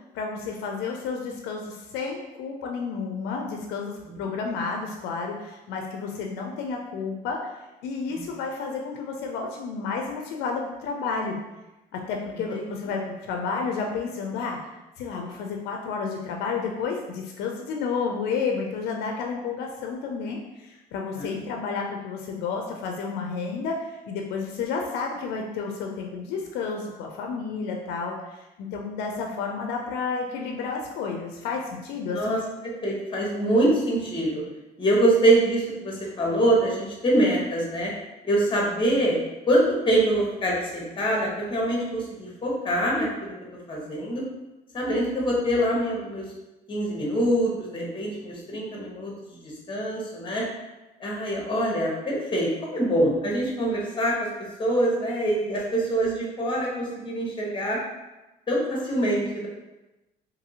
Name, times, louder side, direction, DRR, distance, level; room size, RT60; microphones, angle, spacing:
voice 1, 0.1-7.5 7.8-11.4 11.9-13.0 13.3-14.6 15.0-32.4, left 5 dB, 80° left, 1 dB, 0.4 m, -31 dB
voice 2, 32.0-32.4 32.8-34.4 34.8-37.9 38.2-39.2 39.5-43.3 43.7-44.2 44.7-46.2 46.7-50.4 51.0-54.1 54.6-57.8 58.5-59.5, right 1 dB, 30° left, -3 dB, 0.9 m, -24 dB
2.6 x 2.6 x 2.7 m, 1.0 s
cardioid pair, 110°, 17 cm